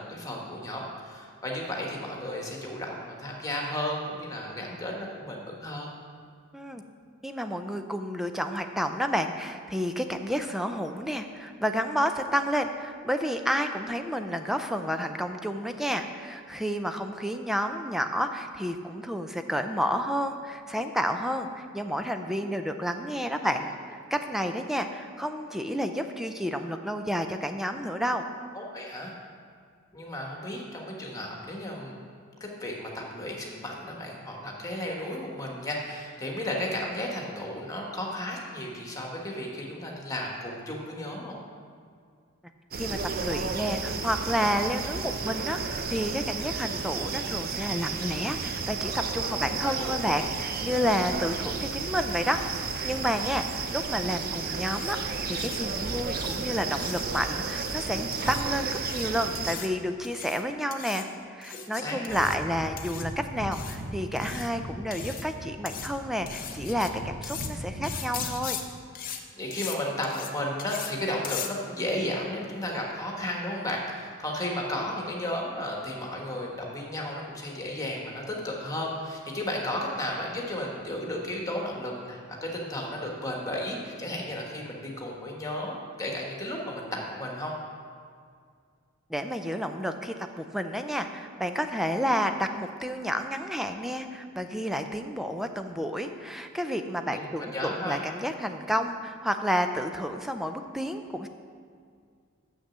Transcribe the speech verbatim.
cái phần của nhóm. Và như vậy thì mọi người sẽ chủ động tham gia hơn, cũng như là gắn kết nó cũng bền vững hơn. Ừm, khi mà mọi người cùng lựa chọn hoạt động đó bạn, thì cái cảm giác sở hữu nè và gắn bó sẽ tăng lên, bởi vì ai cũng thấy mình là góp phần vào thành công chung đó nha. Khi mà không khí nhóm nhỏ thì cũng thường sẽ cởi mở hơn, sáng tạo hơn, do mỗi thành viên đều được lắng nghe đó bạn. Cách này đó nha, không chỉ là giúp duy trì động lực lâu dài cho cả nhóm nữa đâu. Ồ, vậy hả? Nhưng mà không biết trong cái trường hợp nếu như cái việc mà tập luyện sức mạnh đó bạn, hoặc là cái leo núi một mình nha, thì hông biết là cái cảm giác thành tựu nó có khác nhiều gì so với cái việc khi chúng ta đi làm cùng chung với nhóm hông? Khi mà tập luyện nè, hoặc là leo núi một mình á, thì cái cảm giác thành tựu nó thường sẽ là lặng lẽ và chỉ tập trung vào bản thân thôi bạn, như là tự thưởng cho chính mình vậy đó. Nhưng mà nha, lúc mà làm cùng nhóm á, thì cái niềm vui cũng như là động lực mạnh nó sẽ tăng lên rất nhiều lần, tại vì được chia sẻ với nhau nè. Nói chung Xác. lại là dù là cách nào thì cả hai cũng đều giúp phát triển bản thân nè, chỉ là cái cảm xúc nó sẽ khác nhau thôi. Vậy khi mà mình tập một mình á, thì cái động lực nó cũng dễ giảm nếu chúng ta gặp khó khăn, đúng hông bạn? Còn khi mà có những cái nhóm, ờ, thì mọi người động viên nhau nó cũng sẽ dễ dàng và nó tích cực hơn. Vậy chứ bạn có cách nào bạn giúp cho mình giữ được cái yếu tố động lực nè, và cái tinh thần nó được bền bỉ, chẳng hạn như là khi mình đi cùng với nhóm, kể cả những cái lúc mà mình tập một mình hông? Để mà giữ động lực khi tập một mình đó nha, bạn có thể là đặt mục tiêu nhỏ ngắn hạn nè và ghi lại tiến bộ qua từng buổi. Cái việc mà bạn Ừm, mình tưởng nhớ tượng lại rồi. cảm giác thành công hoặc là tự thưởng sau mỗi bước tiến cũng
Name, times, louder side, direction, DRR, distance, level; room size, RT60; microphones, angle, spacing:
voice 1, 0.0-5.9 23.4-23.5 28.5-29.1 29.9-32.0 32.4-41.3 49.2-50.3 61.7-62.3 69.4-87.5 97.1-98.0, left 1 dB, 15° left, -1 dB, 1.4 m, -34 dB
voice 2, 7.2-28.2 42.8-55.0 55.3-66.9 67.2-68.6 89.1-101.3, equal, ahead, 6 dB, 0.4 m, -30 dB
sound 1, 42.7-59.6, right 5 dB, 45° right, 0.6 m, -32 dB
sound 2, 54.7-54.9 55.3-55.6 56.2-56.4 56.8-57.0 57.5-57.8 58.1-58.4 58.8-59.1 59.3-59.7 60.0-60.4 60.7-61.0 61.4-61.7 62.0-62.4 62.8-63.0 63.5-63.8 64.2-64.5 64.9-65.3 65.7-65.9 66.3-66.9 67.2-67.5 67.8-68.6 68.9-69.2 69.5-69.8 70.0-70.3 70.6-70.9 71.2-71.5, left 9 dB, 40° left, 0.7 m, -38 dB
Breathing, 62.1-62.3 62.5-62.7 62.9-63.1 63.3-64.7 64.9-65.9 66.2-67.1 67.3-68.2, equal, 85° right, 1.9 m, -38 dB
6.7 x 6.4 x 7.2 m, 2.2 s
head